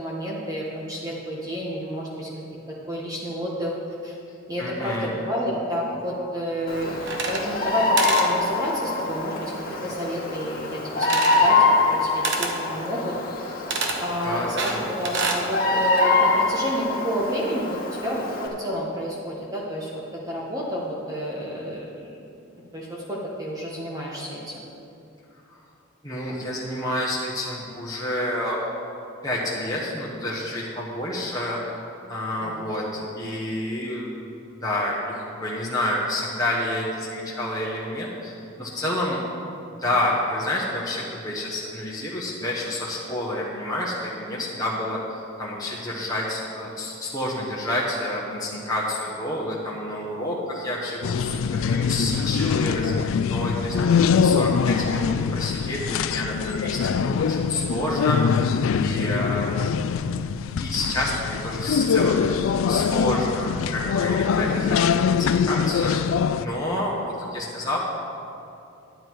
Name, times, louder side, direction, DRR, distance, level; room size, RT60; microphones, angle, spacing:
voice 1, 0.0-2.3 2.7-3.7 4.0-4.1 4.5-6.9 7.3-9.5 9.8-11.6 11.8-13.1 14.0-22.1 22.7-24.6 32.4-32.6 54.7-54.9 64.3-64.6, equal, 15° right, -5 dB, 1.3 m, -30 dB
voice 2, 4.6-5.1 14.2-14.8 26.0-28.6 29.2-31.8 32.1-34.1 34.6-39.2 39.8-60.0 60.6-64.8 65.1-67.8, left 1 dB, 15° left, -6 dB, 1.2 m, -29 dB
Bird vocalization bird call bird song, 6.7-18.5, left 3 dB, 45° left, 1.5 m, -24 dB
sound 1, 7.0-7.7 8.0-8.3 11.0-11.5 12.2-12.6 13.7-14.0 14.6-15.4, right 3 dB, 55° right, 1.1 m, -27 dB
sound 2, 51.0-66.5, left 6 dB, 70° left, 0.3 m, -23 dB
10.5 x 10.5 x 4.7 m, 2.7 s
head